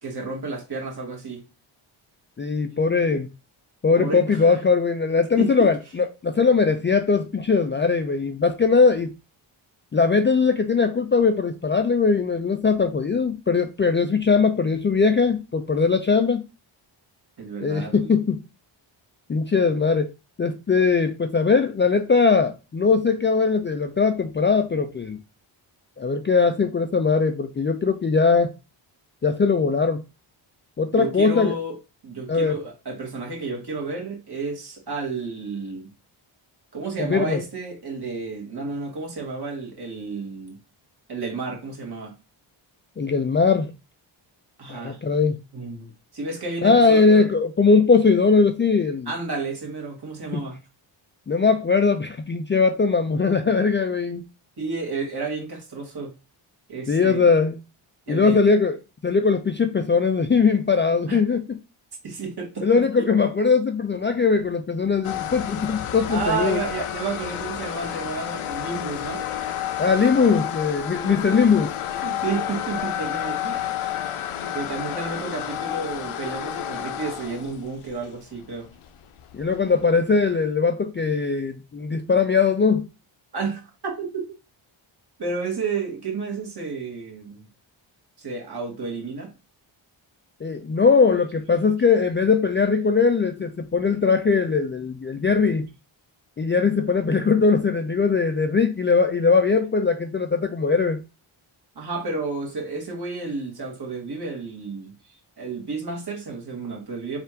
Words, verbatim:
que se rompe las piernas, algo así. Sí, pobre, pobre Pobre. Poppy Buckhorn, güey. La neta no se lo gan- no, no se lo merecía todo ese pinche desmadre, güey. Y más que nada, y la Beth es la que tiene la culpa, güey, por dispararle, güey. Y no, no estaba tan jodido. Perdió, perdió su chamba, perdió su vieja por perder la chamba. Es Eh, verdad. pinche desmadre. Este, pues a ver, la neta, no sé qué va a haber en la octava temporada, pero pues, a ver qué hacen con esa madre, porque yo creo que ya, ya se lo volaron. Otra Yo cosa, quiero, yo a ver, quiero, al personaje que yo quiero ver es al, ¿cómo se llamaba confirma. este? El de, no, no, no, ¿cómo se llamaba el, el, el del mar? ¿Cómo se llamaba? El del mar. Ah, Ajá. caray. Mm. Si ves que hay un Ah, episodio eh, donde, co- como un Poseidón o algo así. el- ándale, ese mero, ¿cómo se llamaba? No me acuerdo, pero pinche vato mamón a la verga, güey. Sí, e- era bien castroso Sí, o ese, sea. Y el luego de, salía, con- salió con los pinches pezones ahí bien parados, güey. sí, Es cierto. lo único que me acuerdo de este personaje, güey, con los pezones así, todo, todo, todo Ah, ya, puntiagudos. ya, ya me acordé cómo se llamaba, se llamaba Nimbus, ¿no? Ah, Limus, eh, Mi- mister Limus. Sí, entendí. Que también sale en otro capítulo peleándose con Ricky destruyendo un búnker o algo así, creo. Y luego cuando aparece el, el vato que dispara miados, ¿no? Ah, pero ese, ¿qué no es ese? Se autoelimina. Eh, no, lo que pasa es que en vez de pelear Rick con él, este, se pone el traje, el, el, el- el Jerry, y Jerry se pone a pelear con todos los enemigos de, de Rick y le va, y le va bien, pues la gente lo trata como héroe. Ajá, pero se- ese güey el, se autodesvive, el, el Beastmaster se, se autodesvive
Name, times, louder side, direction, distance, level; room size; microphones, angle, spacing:
voice 1, 0.0-1.4 4.0-4.6 5.4-5.7 17.4-18.1 30.9-35.9 36.7-40.6 41.1-42.2 44.6-45.0 45.5-47.3 49.0-50.6 54.6-56.1 56.7-57.3 58.1-58.4 61.1-61.2 62.0-63.1 66.1-69.3 70.9-71.2 72.0-73.9 74.4-78.7 83.3-84.3 85.2-87.5 88.2-89.3 101.7-107.2, right 4 dB, 50° right, 1.7 m, -31 dB
voice 2, 2.4-3.3 3.8-9.1 9.9-16.4 17.6-18.4 19.3-20.1 20.4-25.2 26.0-28.5 29.2-30.0 30.8-31.5 32.3-32.5 37.0-37.4 43.0-43.7 44.7-45.4 46.6-49.1 50.3-50.4 51.3-54.2 56.9-57.5 58.1-58.8 59.0-61.4 62.6-66.6 69.8-71.7 79.3-82.9 90.4-95.7 96.4-101.0, left 5 dB, 25° left, 0.4 m, -20 dB
sound 1, 65.0-79.8, left 11 dB, 85° left, 0.6 m, -31 dB
3.3 x 2.5 x 4.3 m
cardioid pair, 65°, 50 cm